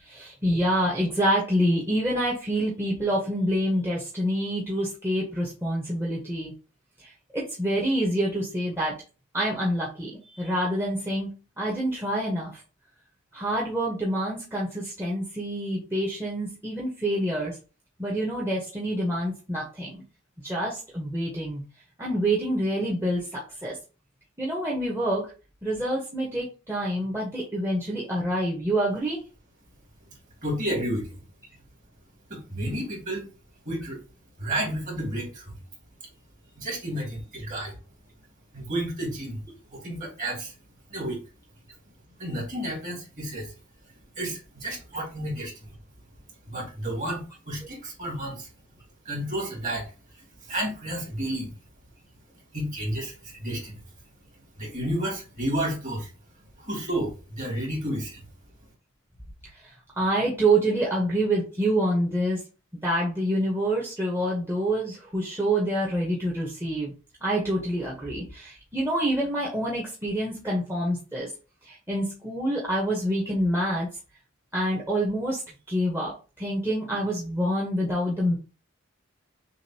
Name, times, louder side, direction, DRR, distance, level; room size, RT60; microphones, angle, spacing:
voice 1, 0.0-6.5 7.0-9.0 9.3-11.3 11.6-12.6 13.3-17.6 18.0-20.0 20.4-21.6 22.0-23.8 24.4-25.3 25.6-29.2 59.5-62.4 62.8-66.9 67.2-71.3 71.6-73.9 74.5-75.4 75.7-78.4, right 1 dB, 10° right, -5 dB, 1.0 m, -27 dB
voice 2, 30.4-31.1 32.3-33.3 33.7-34.0 34.4-35.6 36.6-37.7 38.5-39.4 39.7-40.5 40.9-41.2 42.2-43.5 44.2-45.7 46.5-48.5 49.1-49.9 50.5-51.5 52.5-53.8 54.6-56.1 56.6-58.2, right 1 dB, 35° right, -1 dB, 2.2 m, -31 dB
6.4 x 2.5 x 2.8 m, 0.33 s
head